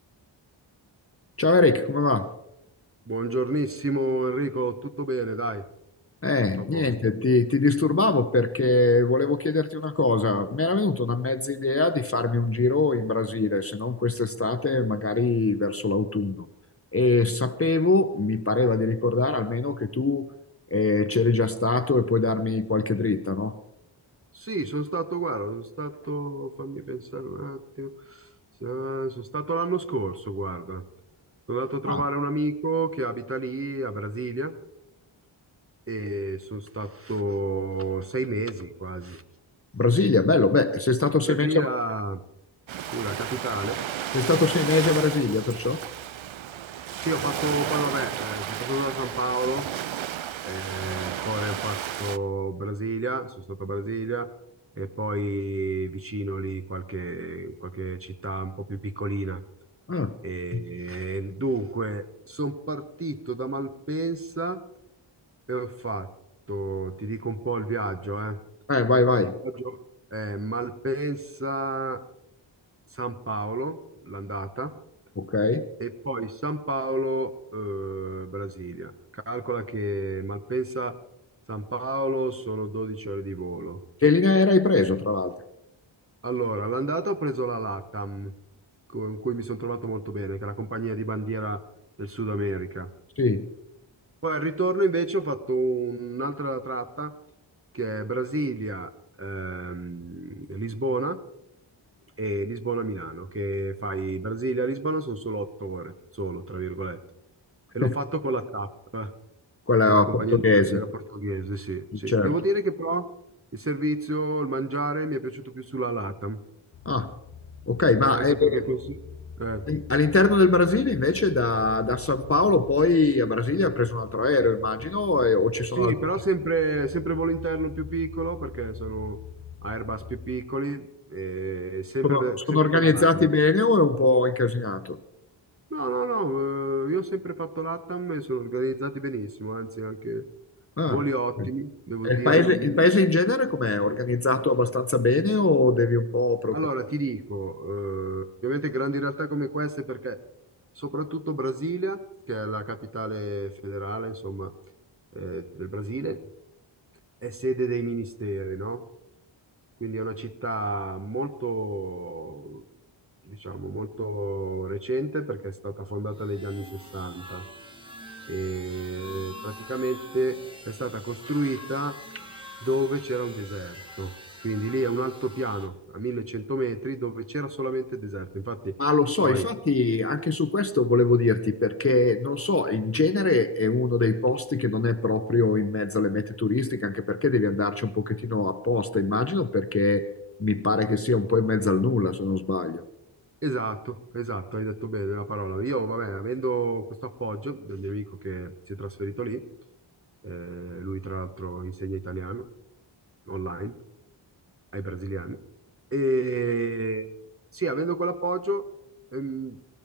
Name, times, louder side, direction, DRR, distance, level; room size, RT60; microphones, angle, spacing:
voice 1, 1.4-2.4 6.2-16.5 16.9-20.3 20.7-23.6 31.9-32.0 39.7-41.5 44.1-45.9 59.9-60.2 60.5-60.6 68.7-69.4 75.2-75.7 84.0-85.4 93.2-93.5 107.8-107.9 109.7-110.8 112.1-112.4 116.9-117.2 117.7-118.6 119.7-125.9 132.0-135.0 140.8-141.0 141.4-141.5 142.0-146.6 178.8-190.1 190.4-192.8, left 3 dB, 30° left, 10 dB, 0.7 m, -22 dB
voice 2, 3.1-5.6 6.6-6.9 24.3-28.3 28.6-30.8 31.5-34.5 35.9-39.2 41.3-42.2 42.9-43.8 47.0-49.7 50.5-54.3 54.7-59.4 60.2-64.6 65.5-66.1 66.5-68.4 69.4-69.8 70.1-72.1 72.9-74.8 75.8-81.0 81.5-83.8 86.2-88.3 88.9-91.6 92.0-92.9 94.2-97.1 97.7-98.9 99.2-101.2 102.2-107.0 107.7-109.1 109.9-110.4 110.7-113.1 113.5-116.4 118.1-119.0 119.4-119.7 125.8-129.2 129.6-133.2 135.7-140.2 140.9-142.9 146.5-150.2 150.8-154.5 155.1-156.2 157.2-158.8 159.8-162.6 163.2-167.4 168.3-170.4 170.7-172.2 172.6-174.1 174.4-178.7 179.2-179.5 193.4-199.4 200.2-202.5 203.3-203.7 204.7-205.4 205.9-207.1 207.5-208.6 209.1-209.6, right 2 dB, 25° right, 9 dB, 1.1 m, -30 dB
Ocean, 42.7-52.2, right 11 dB, 75° right, 0.5 m, -33 dB
sound 1, 116.7-130.4, left 6 dB, 70° left, 1.0 m, -43 dB
sound 2, 166.1-175.7, left 1 dB, 10° right, 1.8 m, -45 dB
18.0 x 17.0 x 3.6 m, 0.84 s
cardioid pair, 45°, 49 cm